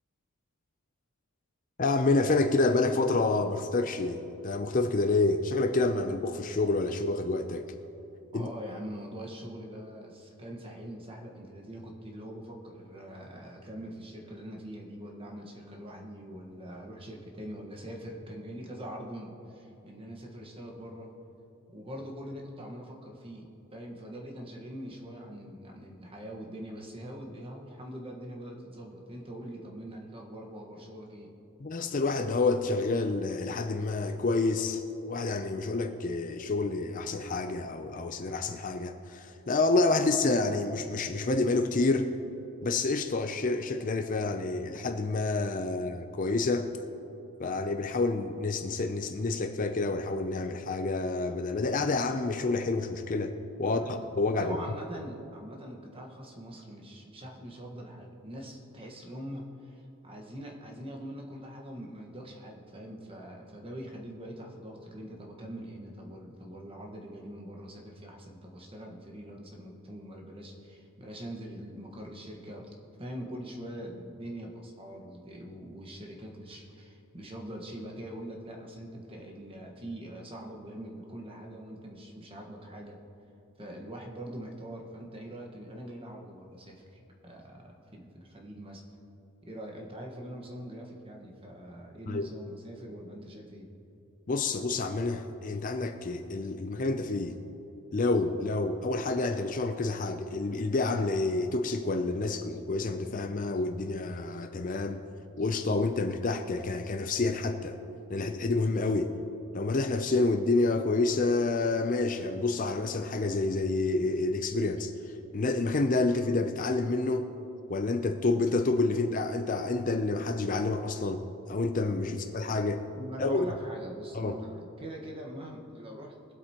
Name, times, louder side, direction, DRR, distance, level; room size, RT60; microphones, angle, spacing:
voice 1, 1.8-7.6 8.3-8.5 31.6-42.1 42.6-46.7 47.4-53.3 53.6-54.6 92.1-92.3 94.3-97.4 97.9-105.0 105.4-107.8 108.1-109.1 109.5-117.3 117.7-121.2 121.5-122.8 123.2-123.5 124.1-124.3, left 3 dB, 35° left, 7 dB, 0.5 m, -28 dB
voice 2, 8.3-21.1 21.7-31.3 53.6-54.1 54.4-72.7 73.0-83.0 83.6-88.8 89.4-93.7 122.1-122.2 122.9-126.2, equal, 25° right, 0 dB, 1.4 m, -43 dB
22.0 x 8.0 x 2.9 m, 2.9 s
head